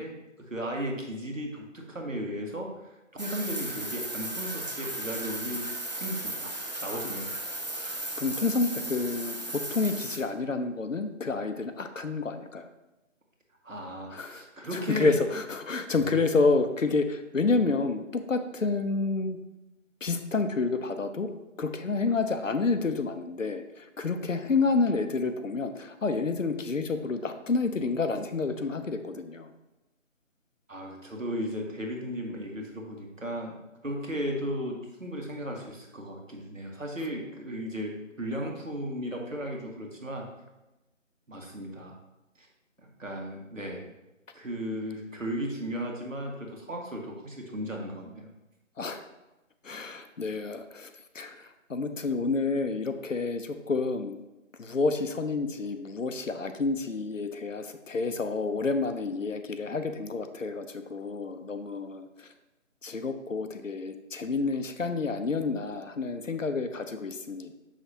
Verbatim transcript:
그 아이의 기질이 독특함에 의해서 통상적인 교육이 안 통했을 때 그 자리에 오는 생긴다라고 생각해요. 그럼 통상 그 보통의 기질이 아니라는 거는 그 아이들은 악한 거 아닐까요? 아 그렇게 그래서 전 그래서 그게 왜냐면 똑같은 비슷한 교육을 받아도 그렇게 행하지 않은 애들도 많은데 그렇게 행하는 애들을 보면 아 얘네들은 기계적으로 나쁜 아이들인가 라는 생각을 좀 하게 됐거든요. 아 저도 이제 데이비드님 얘기를 들어보니까 그렇게도 충분히 생각할 수 있을 것 같긴 해요. 사실 그 이제 불량품이라고 표현하기도 그렇지만 맞습니다. 약간 네 그 교육이 중요하지만 그래도 성악설도 확실히 존재하는 것 같네요. 아, 네. 아무튼 오늘 이렇게 조금 무엇이 선인지 무엇이 악인지에 대해서, 대해서 오랜만에 이야기를 하게 된 것 같아가지고 너무 즐겁고 되게 재밌는 시간이 아니었나 하는 생각을 가지고 있습니다.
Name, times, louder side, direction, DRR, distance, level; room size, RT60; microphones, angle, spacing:
voice 1, 0.0-2.8 3.1-6.5 6.8-7.5 13.6-15.1 30.7-33.6 33.8-40.3 41.3-42.0 42.4-42.5 42.8-43.9 44.3-48.3, equal, 75° right, 1 dB, 1.7 m, -35 dB
sound 1, 3.2-10.2, right 1 dB, 35° right, 0.8 m, -35 dB
voice 2, 8.2-12.7 14.1-19.4 20.0-21.3 21.6-29.5 48.8-49.0 49.6-54.2 54.6-62.3 62.8-67.5, left 4 dB, 70° left, 8 dB, 0.8 m, -29 dB
7.3 x 5.8 x 2.9 m, 1.0 s
figure-of-eight pair, 160°, 39 cm